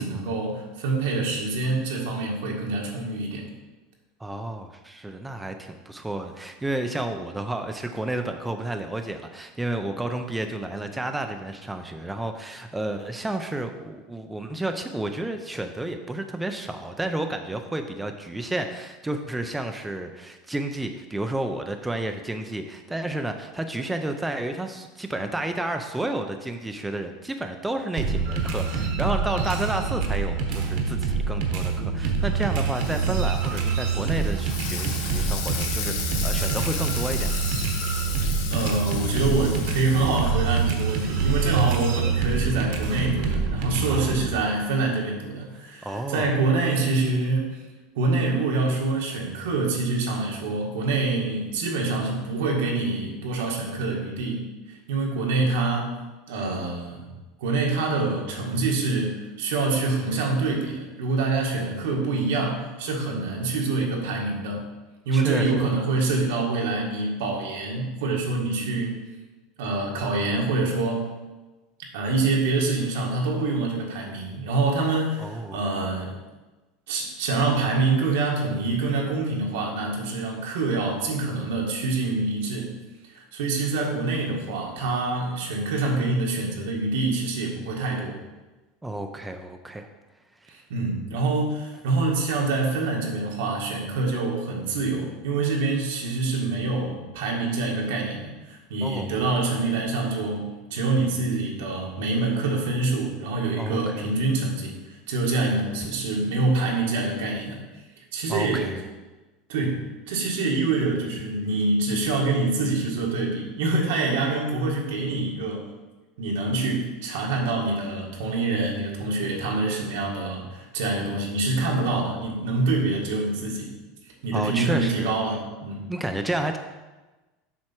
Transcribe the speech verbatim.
能够分配的时间这方面会更加充裕一点。哦，是的，那还挺不错的。因为像我的话，其实国内的本科我不太了解了，因为我高中毕业就来了加拿大这边上学，然后，呃，像是我我们学校，其实我觉得选择也不是特别少，但是我感觉会比较局限，就是像是经济，比如说我的专业是经济，但是呢，它局限就在于它基本上大一大二所有的经济学的人，基本上都是那几门课，然后到了大三大四才有就是自己更多的课。那这样的话，在芬兰或者是在国内的学习生活中，就是呃选择会更多一点。呃，我觉得我可以很好地回答你这个问题，因为正好我本科是在国内读的，然后硕士是在芬兰这边读的。在哦，国内其实，国内如果要说选课机制上来说，国内基本上是不会给你多少选课的余地，因为国内它呃，国内它的成绩是需要去横向对比的，如果大家选的课不一样，是很难去做一个排名的。因为这个有可确实，能会涉及到未来你保研，或者说你去呃考研，或者说呃一些别的事情上，它都会用到这个排名。然后他们哦，呃想让排名更加统一、更加公平的话，那就是让课要尽可能的趋近于一致。所以其实在国内的话，它选课上给你的选择的余地其实也不会太多。OK OK，嗯，然后，然后像在芬兰这边的话，选课就很自由，因为这边其实是没有排名这样一个概念的，你得哦到的成绩单上就只有你自己的每一门课的分数，然后有一个平，OK 均成绩，只有这样一个东西是没有排名这样一个概念的。其实也 OK，对，这其实也意味着就是你只需要跟你自己去做对比，因为他也压根不会去给你一个你能去查看到你的同龄人、你的同学他们是什么样的这样一个东西，你是看不到的，你能对比的只有你自己，你的哦，平均可能确实，提高了，嗯。你感觉这样还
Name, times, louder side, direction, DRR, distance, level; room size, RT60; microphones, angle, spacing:
voice 1, 0.0-3.5 38.5-47.6 48.0-56.0 56.3-57.1 57.4-64.7 65.1-69.0 69.6-71.1 71.9-76.2 76.9-82.7 83.1-88.2 90.5-107.6 108.1-108.7 109.5-109.8 110.1-115.6 116.2-123.7 124.2-125.9, right 3 dB, 85° right, 0 dB, 1.8 m, -26 dB
voice 2, 4.2-37.3 41.9-42.0 43.9-44.2 45.8-46.3 65.1-65.7 75.2-75.6 88.8-89.9 90.4-90.5 98.8-99.1 103.6-104.1 108.3-108.9 124.3-125.1 125.9-126.6, right 1 dB, 5° right, 5 dB, 0.4 m, -31 dB
sound 1, 28.0-44.3, right 5 dB, 55° right, 1.1 m, -26 dB
Frying (food), 32.7-42.5, left 7 dB, 85° left, 1.2 m, -35 dB
7.6 x 5.8 x 4.4 m, 1.2 s
supercardioid pair, 175°, 0 cm